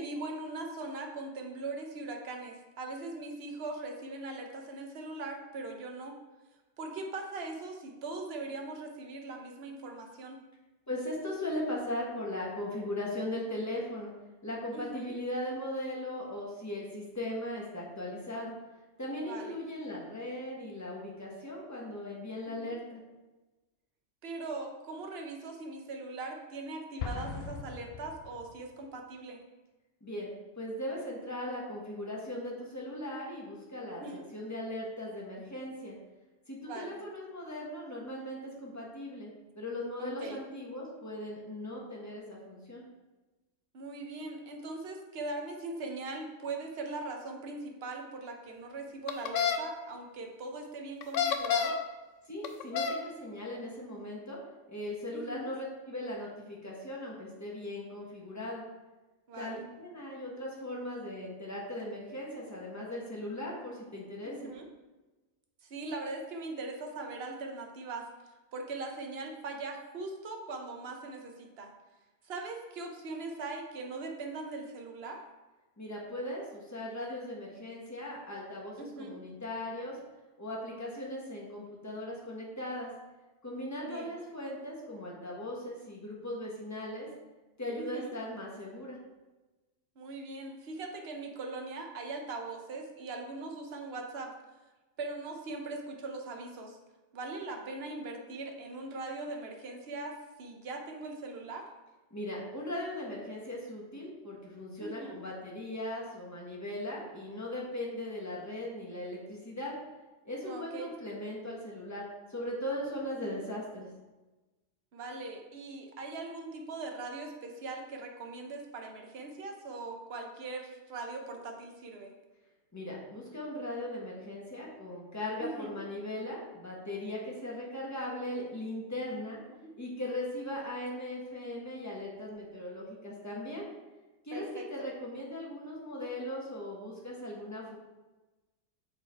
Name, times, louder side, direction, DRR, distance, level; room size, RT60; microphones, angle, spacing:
voice 1, 0.0-6.2 6.8-10.4 14.7-15.1 19.2-19.5 22.6-22.7 24.2-29.4 34.0-34.2 36.6-37.0 40.0-40.4 43.7-51.8 55.1-55.5 59.3-59.6 64.2-64.7 65.6-68.1 68.5-71.7 72.2-75.2 78.8-79.2 83.8-84.1 87.7-88.1 90.0-94.3 95.0-96.8 97.1-101.7 104.8-105.2 110.4-110.9 113.3-113.4 114.9-122.1 125.4-125.8 129.5-129.6 134.3-134.7, right 3 dB, 55° right, 3 dB, 1.1 m, -40 dB
voice 2, 10.9-14.1 14.4-18.5 19.0-23.0 30.0-30.3 30.6-34.0 34.3-35.9 36.5-42.8 52.3-54.4 54.7-58.6 59.4-64.5 75.8-80.0 80.4-82.9 83.4-87.1 87.6-89.0 102.1-109.7 110.2-113.9 122.7-129.4 129.8-133.6 134.2-137.8, left 1 dB, 15° left, -3 dB, 1.3 m, -38 dB
Explosion, 27.0-28.8, left 5 dB, 65° left, 0.7 m, -40 dB
sound 1, 49.1-49.6 51.0-51.8 52.4-53.0, left 7 dB, 85° left, 1.0 m, -29 dB
6.7 x 4.5 x 4.5 m, 1.1 s
omnidirectional pair, 1.3 m